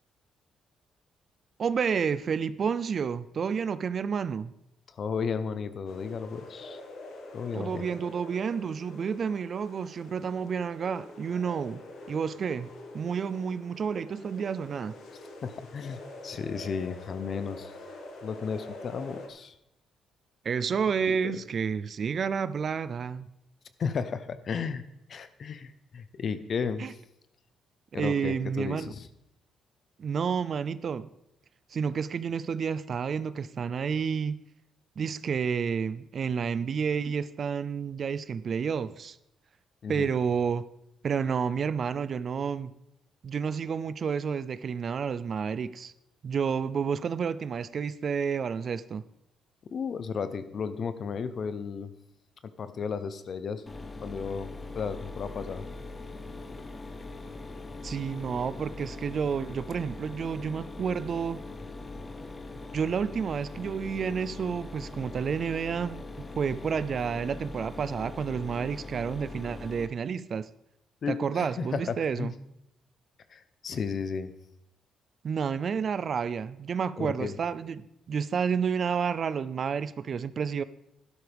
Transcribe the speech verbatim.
Hombre, Feliponcio, ¿todo bien o qué, mi hermano? Todo bien, hermanito, dígalo pues. Todo bien, Todo bien, ok. todo bien, tú supiste, mi loco, siempre estamos bien acá, you know. ¿Y vos qué? ¿Muy, muy, mucho boleto estos días o nada? Sí, sí, al menos lo que necesitamos. Eso es, que siga la plata. ¿Y qué? ¿Pero qué? Eh, ¿Qué mi tú hermano, dices? no, manito, sino que es que yo en estos días estaba viendo que están ahí, dizque en la N B A y están ya dizque en playoffs. Ujú. Pero, pero no, mi hermano, yo no, yo no sigo mucho eso desde que eliminaron a los Mavericks. Yo, ¿vos cuándo fue la última vez que viste baloncesto? Uh, hace ratico, lo último que me vi fue el, el partido de las estrellas, cuando yo, fue la temporada pasada. Sí, no, porque es que yo, yo por ejemplo, yo, yo me acuerdo, yo la última vez que yo vi en eso, pues como tal de N B A, fue por allá en la temporada pasada cuando los Mavericks quedaron de, fina- de finalistas. ¿Te Sí. acordás? ¿Vos viste eso? Sí, sí, sí. No, a mí me dio una rabia. Yo me ¿Por acuerdo, qué? estaba, yo, yo estaba haciendo una barra a los Mavericks porque yo siempre he sido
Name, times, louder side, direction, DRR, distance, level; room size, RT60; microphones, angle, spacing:
voice 1, 1.6-4.5 7.5-11.8 12.1-12.7 12.9-15.0 20.4-23.3 26.8-26.9 27.9-28.9 30.0-31.1 31.7-34.4 35.0-39.2 39.9-40.6 41.0-42.7 43.2-45.9 46.2-49.0 57.8-61.4 62.7-66.1 66.4-70.5 71.1-72.3 75.2-80.6, right 6 dB, 50° right, 15 dB, 0.5 m, -30 dB
voice 2, 4.9-6.8 7.3-7.8 15.4-17.7 18.2-19.6 21.0-21.4 23.8-24.8 25.1-27.0 27.9-29.1 39.8-40.1 49.7-51.9 52.6-53.6 54.0-54.5 54.7-55.6 71.0-72.3 73.3-74.3 77.0-77.3, left 6 dB, 55° left, 12 dB, 0.8 m, -34 dB
sound 1, 5.9-19.3, left 2 dB, 75° left, 1.8 m, -46 dB
Mechanisms, 53.7-69.9, left 2 dB, 25° left, 1.0 m, -41 dB
12.0 x 11.5 x 3.5 m, 0.82 s
cardioid pair, 90°, 0 cm